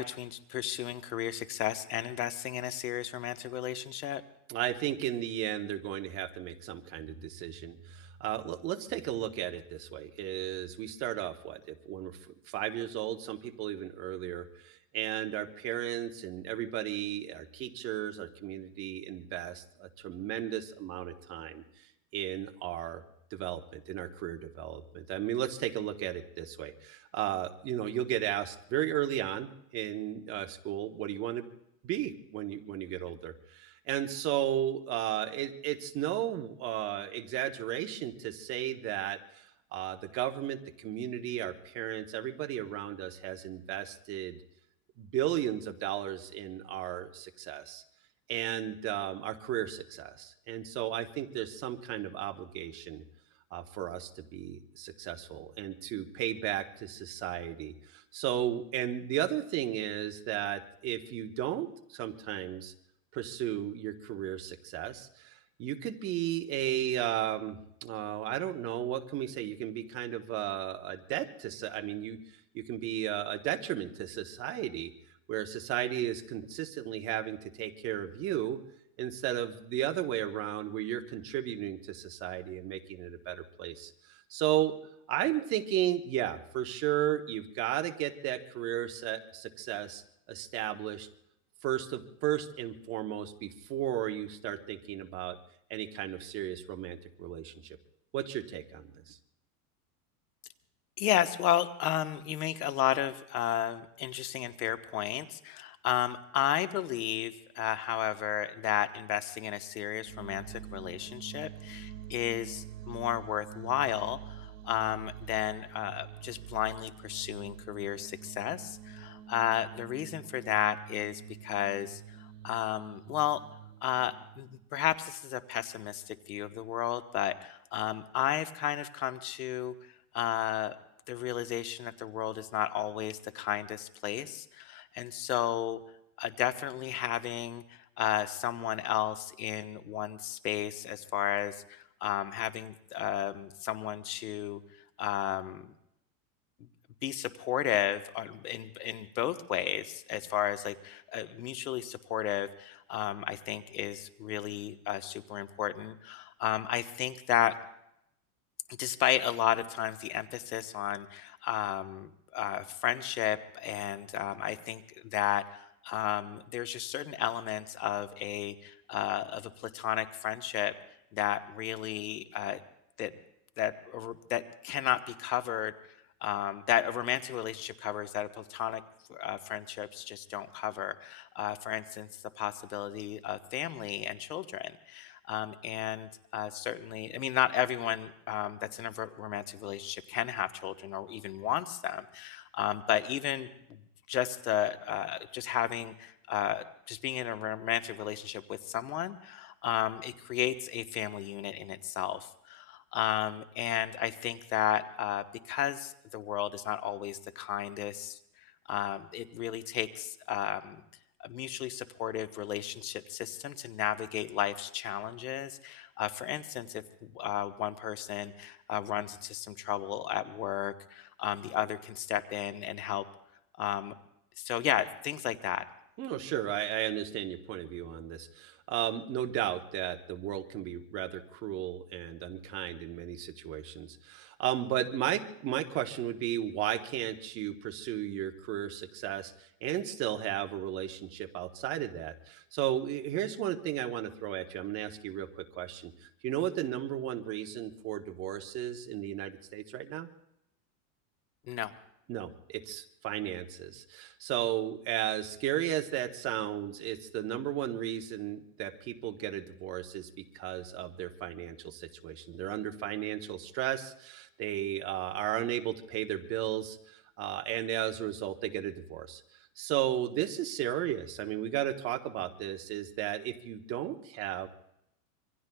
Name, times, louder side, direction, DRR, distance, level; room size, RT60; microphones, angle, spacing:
voice 1, 0.0-4.2 101.0-123.4 123.8-129.7 130.1-130.7 131.1-135.8 136.2-144.6 145.0-145.7 146.6-146.7 147.0-157.5 158.8-164.8 165.1-170.7 171.1-172.6 173.0-173.1 173.6-175.7 176.2-178.8 179.1-182.1 182.4-193.8 194.1-208.2 208.7-210.8 211.2-223.0 223.6-223.9 224.4-225.6 251.5-251.7, left 12 dB, 80° left, 10 dB, 1.2 m, -33 dB
voice 2, 4.5-12.2 12.5-21.6 22.1-23.0 23.3-31.5 31.8-44.4 45.0-47.8 48.3-53.0 53.5-62.7 63.1-72.2 72.5-74.9 75.3-78.6 79.0-84.7 85.1-90.0 90.3-91.1 91.6-95.4 95.7-97.8 98.1-99.2 226.0-245.9 246.2-250.1 252.1-269.2 269.6-274.5, right 12 dB, 30° right, 6 dB, 1.0 m, -34 dB
sound 1, 110.1-124.6, right 11 dB, 65° right, 2.4 m, -46 dB
26.5 x 23.5 x 2.3 m, 0.79 s
supercardioid pair, 145°, 45 cm